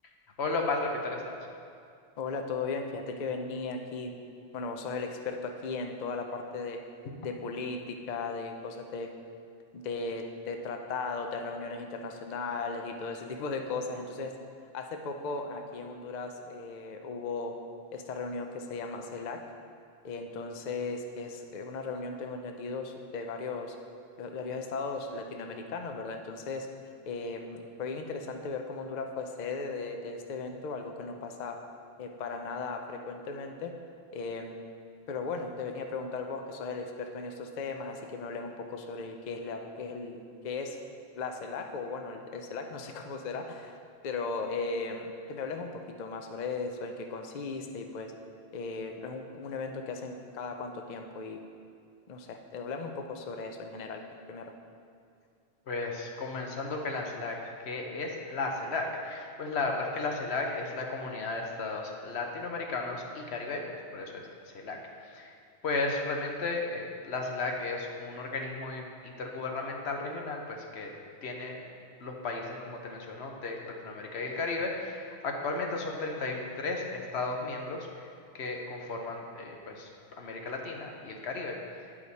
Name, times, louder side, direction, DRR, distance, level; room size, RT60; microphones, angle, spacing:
voice 1, 0.4-1.4 55.7-64.8 65.0-65.3 65.6-70.9 71.2-71.6 72.0-79.9 80.2-81.6, left 3 dB, 80° left, 1 dB, 1.1 m, -34 dB
voice 2, 2.2-4.1 4.5-6.8 7.2-9.1 9.7-14.3 14.7-17.6 17.9-19.4 20.0-23.7 24.2-26.7 27.1-31.6 32.0-33.7 34.1-34.5 35.1-40.8 41.1-43.8 44.0-48.1 48.5-51.4 52.1-54.0 54.3-54.5, left 4 dB, 50° left, 4 dB, 0.6 m, -37 dB
9.9 x 5.0 x 4.1 m, 2.3 s
omnidirectional pair, 1.1 m